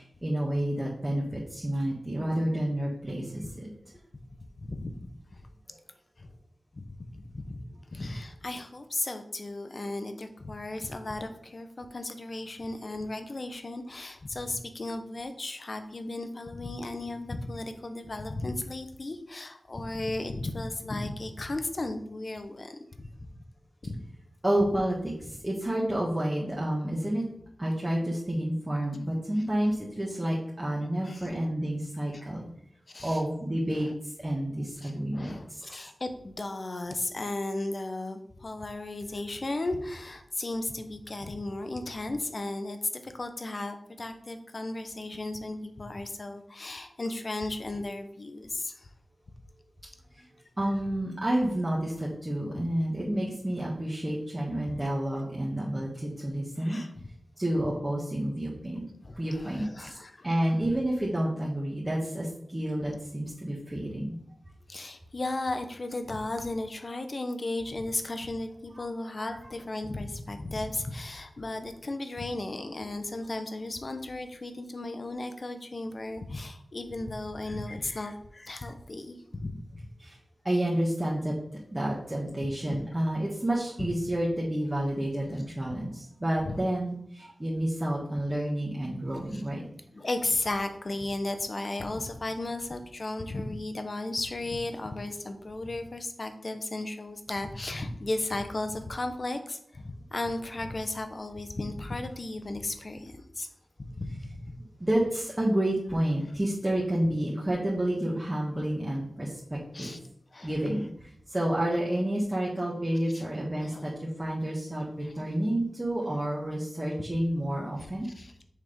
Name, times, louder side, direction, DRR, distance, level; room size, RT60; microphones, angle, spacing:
voice 1, 0.0-3.7 24.4-27.2 27.6-32.4 33.0-35.6 50.1-50.3 50.6-56.8 57.4-58.8 59.2-59.7 60.2-64.1 68.8-68.9 69.4-69.5 80.0-80.2 80.4-81.3 81.7-89.6 104.8-109.9 110.4-118.1, right 1 dB, 25° right, -4 dB, 1.5 m, -30 dB
voice 2, 4.6-5.4 6.2-6.3 6.7-6.8 7.1-7.6 7.9-23.1 23.8-24.0 31.0-31.3 32.1-32.3 32.9-33.2 33.8-33.9 34.8-48.9 56.6-56.9 59.0-60.5 64.7-79.9 82.7-82.8 83.8-83.9 86.4-86.6 89.3-89.4 89.9-103.5 103.8-104.6 109.7-110.0 110.3-110.5 113.1-113.2 113.6-113.9 115.0-115.1 117.8-118.3, left 2 dB, 50° left, 7 dB, 0.9 m, -35 dB
6.6 x 3.5 x 5.1 m, 0.70 s
cardioid pair, 45°, 0 cm